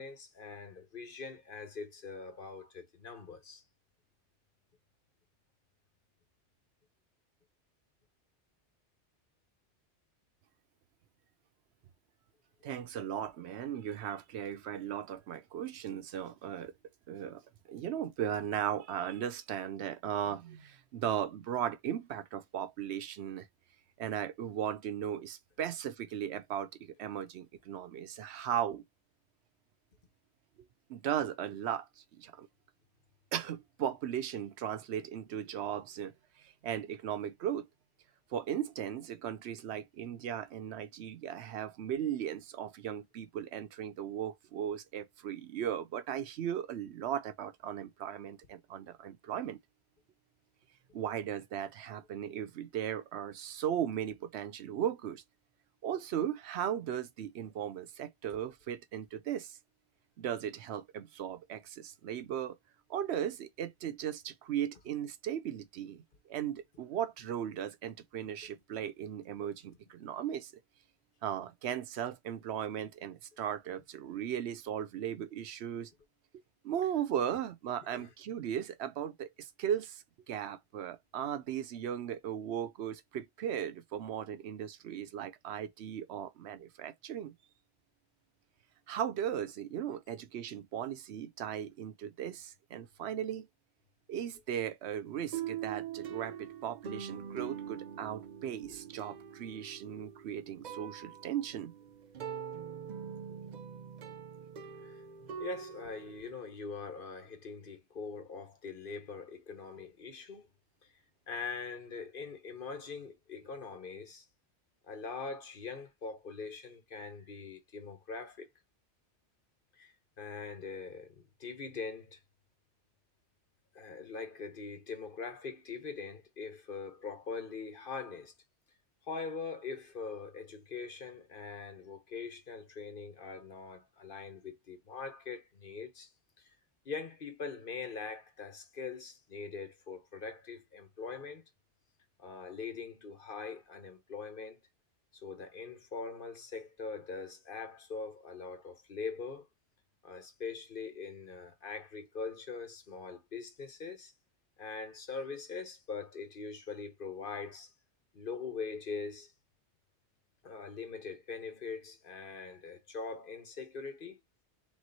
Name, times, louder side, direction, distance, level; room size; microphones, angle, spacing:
voice 1, 0.0-3.6 77.9-78.1 104.8-105.0 105.4-110.5 110.8-110.9 111.3-114.3 114.9-118.5 119.7-122.2 123.7-128.3 129.0-136.1 136.4-136.5 136.8-141.4 142.2-144.6 145.2-149.5 150.0-154.1 154.6-157.7 158.1-159.3 160.4-164.2, left 4 dB, 50° left, 1.2 m, -42 dB
voice 2, 12.6-16.7 17.1-17.4 17.7-23.5 24.0-28.8 30.6-32.5 33.3-37.7 38.3-49.6 50.9-55.2 55.8-59.6 60.2-62.6 62.9-70.5 71.2-75.9 76.3-87.3 88.9-93.5 94.1-101.7, right 9 dB, 70° right, 0.9 m, -37 dB
sound 1, 95.0-106.3, right 8 dB, 55° right, 0.5 m, -43 dB
3.5 x 3.1 x 3.9 m
omnidirectional pair, 1.2 m